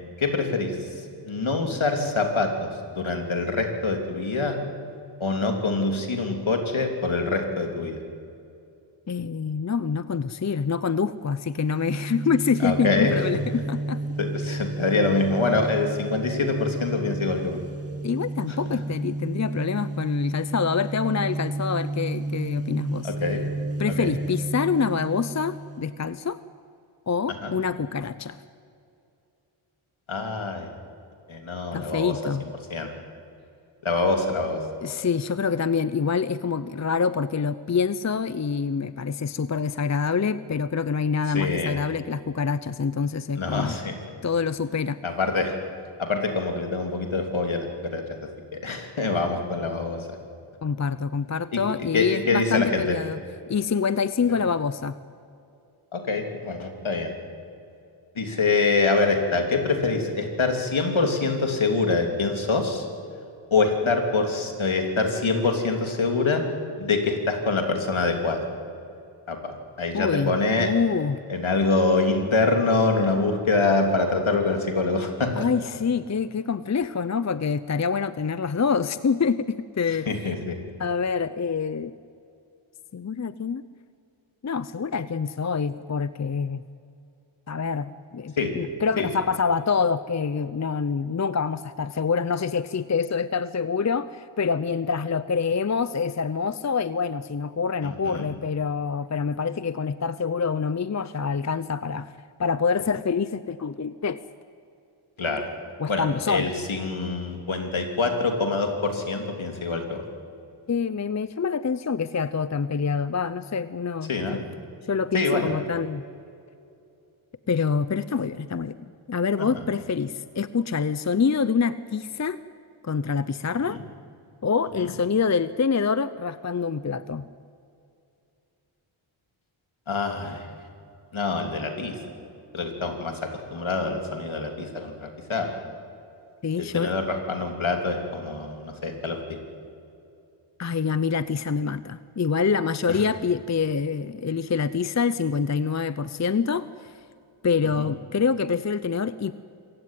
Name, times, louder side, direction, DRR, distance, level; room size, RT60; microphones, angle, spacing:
voice 1, 0.2-0.9 1.2-2.7 2.9-4.6 5.2-8.0 12.6-13.1 14.2-17.6 23.0-23.4 24.0-24.1 27.4-27.5 30.1-30.7 31.3-32.2 32.7-32.9 33.8-34.6 41.3-41.8 43.4-44.0 45.0-45.5 46.0-48.3 48.6-50.2 51.5-52.9 54.3-54.4 55.9-57.1 58.1-62.8 63.5-66.4 66.8-68.4 69.3-70.7 71.3-75.5 80.1-80.6 88.4-88.5 89.0-89.1 97.8-98.3 105.2-105.5 105.9-110.0 114.1-114.4 115.1-115.5 119.4-119.5 123.7-123.8 124.8-124.9 129.9-130.4 131.1-132.0 132.5-135.5 136.6-139.4 142.9-143.0 147.8-147.9, left 3 dB, 70° left, 4 dB, 3.3 m, -25 dB
voice 2, 9.1-14.0 18.0-23.1 23.8-26.4 27.1-28.4 31.7-32.5 34.8-43.8 44.2-45.0 50.6-53.2 53.5-54.9 69.9-71.2 75.3-80.3 80.8-81.9 82.9-83.6 84.4-86.6 87.5-102.1 102.4-104.2 105.8-106.5 110.7-114.4 114.9-116.0 117.5-118.7 119.1-122.4 122.8-123.8 124.4-127.3 136.4-136.9 140.6-147.0 147.4-149.3, left 5 dB, 35° left, 15 dB, 0.6 m, -26 dB
sound 1, 11.6-26.1, right 2 dB, 30° right, 1.0 m, -32 dB
26.5 x 16.0 x 9.2 m, 2.6 s
wide cardioid pair, 85°, 50 cm